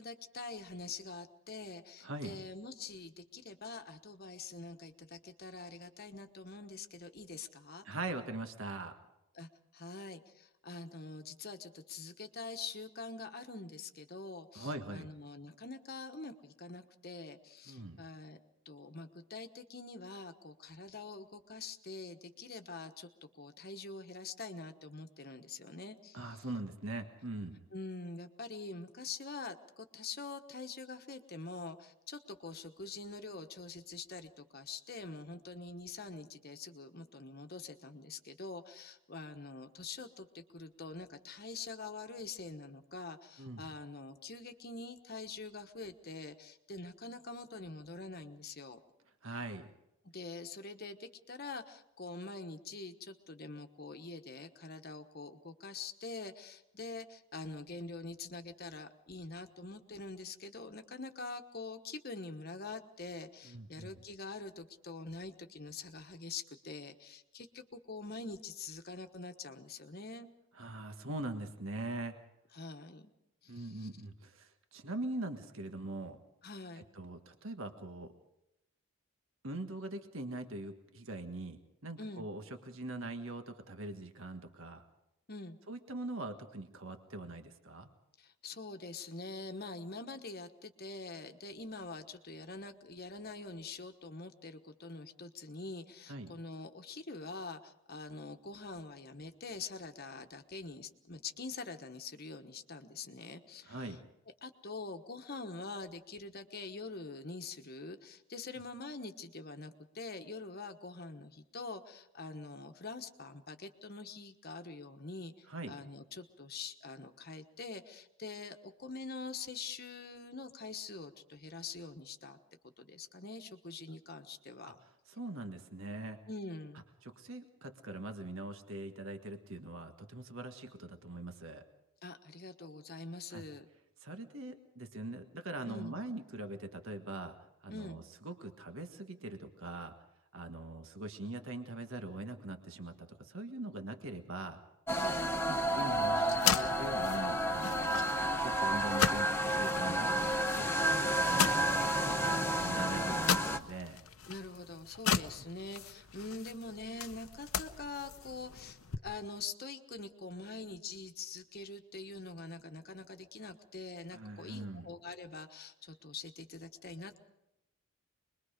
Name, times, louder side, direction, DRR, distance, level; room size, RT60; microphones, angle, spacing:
voice 1, 0.0-7.8 9.3-18.4 18.6-26.5 27.7-48.8 50.0-70.3 72.5-73.1 73.4-73.9 76.4-76.9 82.0-82.3 85.3-85.6 88.2-104.0 104.4-122.4 122.6-124.8 126.3-126.8 132.0-133.7 135.6-136.0 137.7-138.0 144.9-145.3 153.0-153.3 154.2-167.2, left 3 dB, 45° left, 7 dB, 1.2 m, -45 dB
voice 2, 2.0-2.4 7.8-8.9 14.5-15.1 17.7-18.0 26.1-27.6 43.4-43.6 49.2-49.7 63.4-63.9 70.6-72.1 73.5-76.2 76.8-78.1 79.4-84.8 85.7-87.9 96.1-96.3 103.7-104.0 115.5-115.7 124.6-124.7 125.2-126.2 127.0-131.6 133.3-133.4 134.0-137.4 137.6-139.9 140.3-144.6 145.5-150.1 150.5-154.0 155.4-155.5 164.1-164.9, right 2 dB, 65° right, 7 dB, 1.6 m, -42 dB
sound 1, 144.9-153.6, right 1 dB, 10° left, 0.8 m, -31 dB
sound 2, 145.7-159.0, left 7 dB, 70° left, 0.8 m, -37 dB
25.5 x 21.5 x 5.1 m, 0.88 s
head